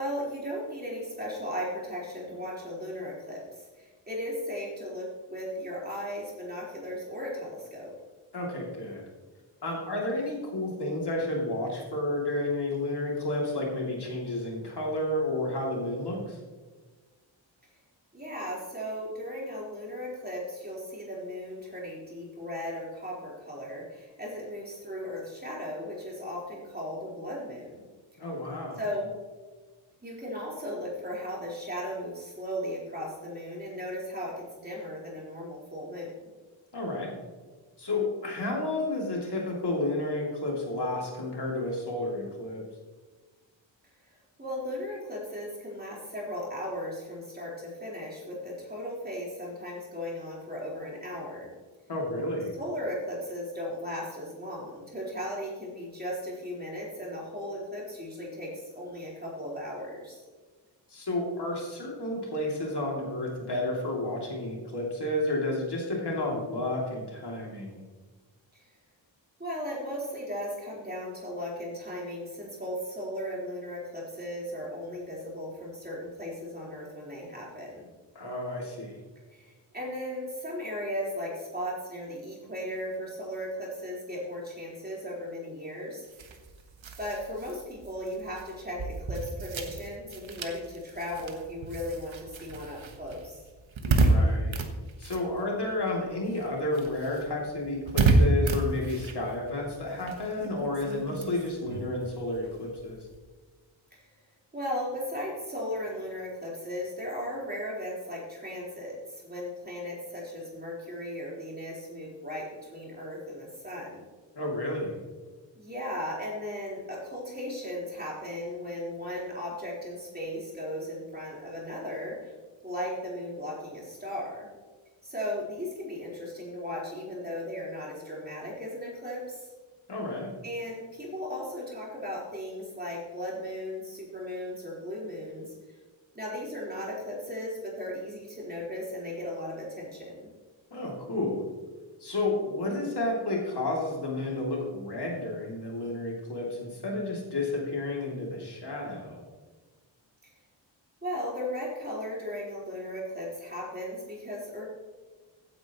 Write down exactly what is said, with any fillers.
Well, you don't need any special eye protection to watch a lunar eclipse. It is safe to look with your eyes, binoculars, or a telescope. Okay, good. Um, are there any cool things I should watch for during a lunar eclipse, like maybe changes in color or how the moon looks? Yeah, so during a lunar eclipse, you'll see the moon turn a deep red or copper color as it moves through Earth's shadow, which is often called a blood moon. Oh, wow. So you can also look for how the shadow moves slowly across the moon and notice how it gets dimmer than a normal full moon. All right. So, how long does a typical lunar eclipse last compared to a solar eclipse? Well, lunar eclipses can last several hours from start to finish, with the total phase sometimes going on for over an hour. Oh, really? Solar eclipses don't last as long. Totality can be just a few minutes, and the whole eclipse usually takes only a couple of hours. So, are certain places on Earth better for watching eclipses, or does it just depend on luck and timing? Well, it mostly does come down to luck and timing, since both solar and lunar eclipses are only visible from certain places on Earth when they happen. Oh, I see. And then some areas, like spots near the equator for solar eclipses, get more chances over many years. But for most people, you have to check eclipse predictions and be ready to travel if you really want to see one up close. Right. So, are there um, any other rare types of eclipses or maybe sky events that happen, or is it mostly just lunar and solar eclipses? Well, besides solar and lunar eclipses, there are rare events like transits, when planets such as Mercury or Venus move right between Earth and the Sun. Oh, really? Yeah, and then occultations happen when one object in space goes in front of another, like the moon blocking a star. So these can be interesting to watch, even though they are not as dramatic as an eclipse. All right. And people also talk about things like blood moons, supermoons, or blue moons. Now, these are not eclipses, but they're easy to notice and they get a lot of attention. Oh, cool. So, what exactly causes the moon to look red during the lunar eclipse instead of just disappearing into the shadow? Well, the red color during a lunar eclipse happens because Earth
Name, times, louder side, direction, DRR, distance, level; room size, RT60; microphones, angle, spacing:
voice 1, 0.0-7.9 18.1-27.8 28.8-29.1 30.0-36.1 44.0-51.5 52.6-60.2 68.5-68.7 69.4-77.9 79.3-86.3 87.0-93.4 103.9-104.0 104.5-114.0 115.6-122.3 122.6-124.5 125.0-129.5 130.4-135.5 136.1-140.3 151.0-154.6, equal, 20° right, -5 dB, 4.1 m, -36 dB
voice 2, 8.3-9.0 9.6-16.4 28.2-28.8 36.7-37.1 37.8-42.6 51.9-52.5 60.9-67.8 78.1-79.0 93.8-94.6 95.0-103.0 114.3-114.9 129.9-130.3 140.7-141.4 142.0-149.2, left 2 dB, 55° left, -2 dB, 2.8 m, -31 dB
sound 1, 86.0-95.9 96.2-103.2, right 2 dB, 75° right, 1.4 m, -30 dB
15.5 x 9.7 x 3.1 m, 1.3 s
wide cardioid pair, 140°, 47 cm